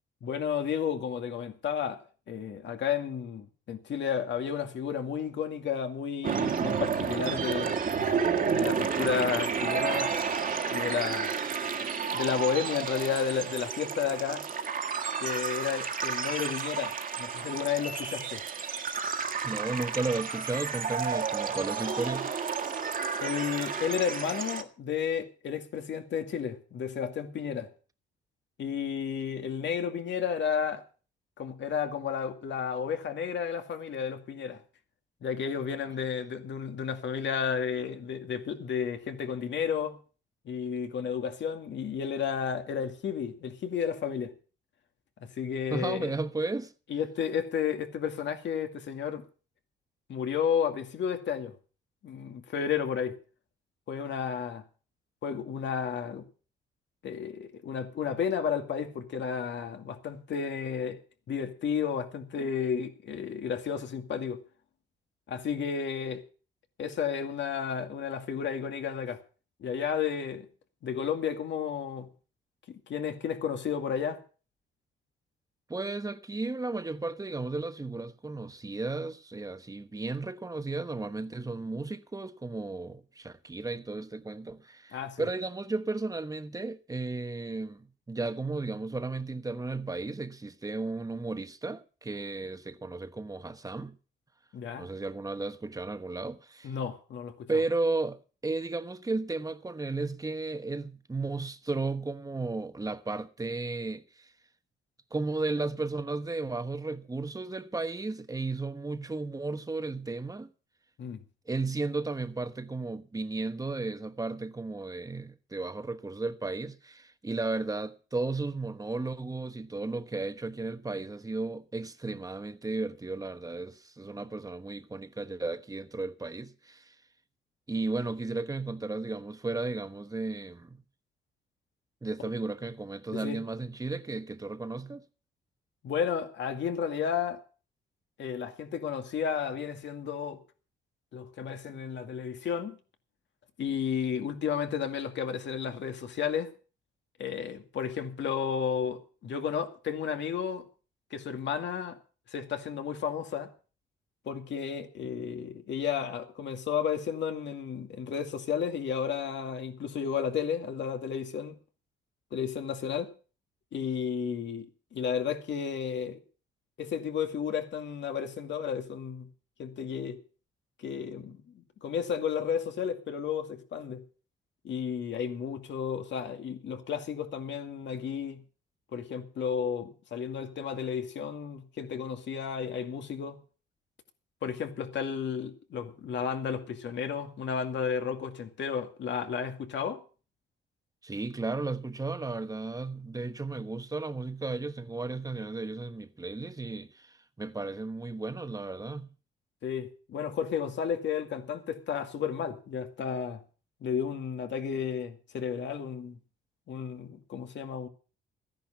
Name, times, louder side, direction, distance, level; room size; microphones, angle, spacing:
voice 1, 0.2-2.0 2.3-7.8 8.5-10.1 10.7-11.3 12.1-14.4 15.2-18.4 23.2-27.7 28.6-30.8 31.4-34.6 35.2-40.0 40.5-44.3 45.2-46.1 46.9-49.2 50.1-51.5 52.0-53.2 53.9-54.6 55.2-56.2 57.0-61.0 61.3-64.4 65.3-66.2 66.8-69.2 69.6-70.5 70.8-72.1 72.7-74.2 84.9-85.3 94.5-94.9 96.6-97.6 111.0-111.2 133.2-133.4 135.8-137.4 138.2-140.4 141.1-142.8 143.6-146.5 147.2-150.6 151.1-152.0 152.3-153.5 154.3-161.6 162.3-163.1 163.7-166.2 166.8-169.3 169.6-170.2 170.8-171.4 171.8-174.0 174.6-178.4 178.9-183.4 184.4-190.0 199.6-203.4 203.8-206.2 206.7-207.9, left 7 dB, 65° left, 2.2 m, -32 dB
sound 1, 6.2-24.6, right 6 dB, 45° right, 1.8 m, -31 dB
voice 2, 19.4-22.6 45.7-46.7 75.7-94.0 94.8-96.8 97.5-98.2 98.4-104.3 105.1-110.5 111.5-126.9 127.7-130.8 132.0-135.0 191.0-199.1, right 3 dB, 15° right, 1.2 m, -34 dB
14.0 x 10.5 x 5.6 m
cardioid pair, 90°, 20 cm